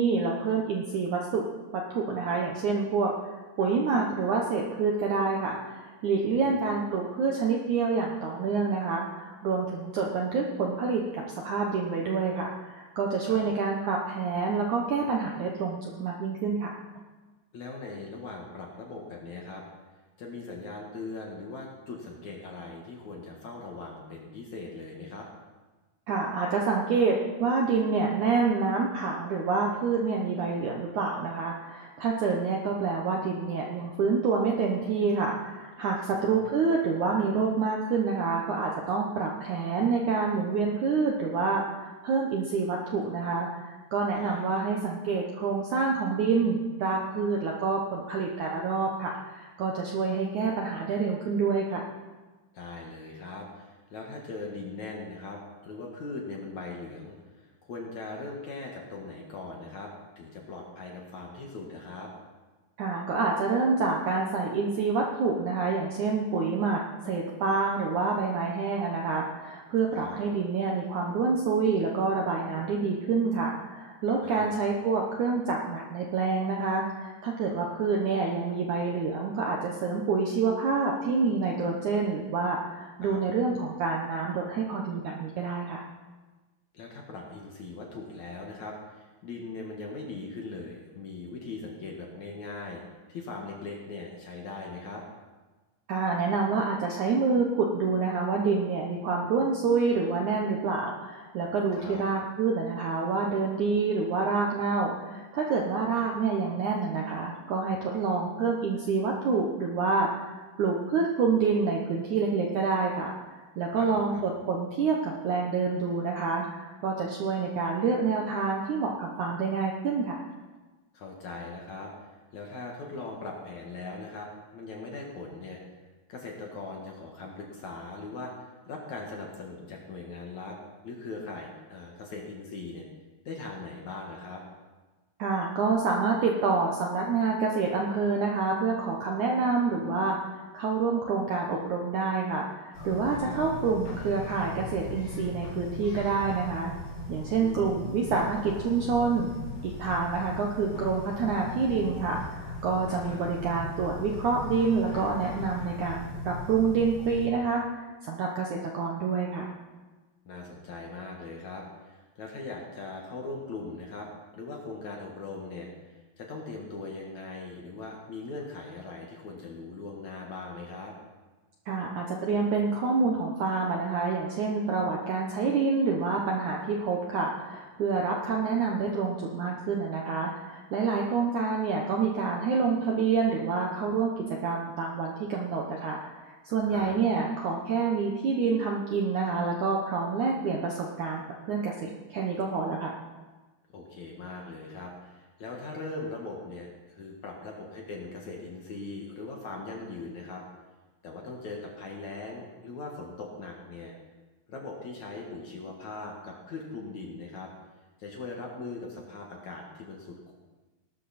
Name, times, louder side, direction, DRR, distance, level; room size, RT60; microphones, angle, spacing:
voice 1, 0.0-1.5 1.7-16.8 26.1-51.8 62.8-85.9 95.9-113.1 113.6-120.2 135.2-146.7 147.1-149.3 149.6-159.5 171.7-192.9, right 4 dB, 70° right, 0 dB, 1.9 m, -27 dB
voice 2, 6.3-6.6 13.3-13.5 17.5-19.6 20.2-25.3 36.1-36.4 44.1-44.4 52.5-59.9 60.2-62.1 69.9-70.2 74.2-74.6 83.0-83.2 86.7-92.8 93.1-95.0 101.7-102.0 113.8-114.2 120.9-125.6 126.1-130.6 130.8-132.9 133.3-134.4 143.2-143.5 147.3-147.7 153.0-153.3 160.3-164.1 164.3-170.9 186.7-187.0 193.7-200.4 201.0-203.9 204.5-207.5 208.0-210.3, left 3 dB, 55° left, 0 dB, 2.4 m, -40 dB
sound 1, 142.7-157.3, left 2 dB, 90° left, 5.2 m, -38 dB
18.5 x 12.5 x 4.3 m, 1.2 s
omnidirectional pair, 4.9 m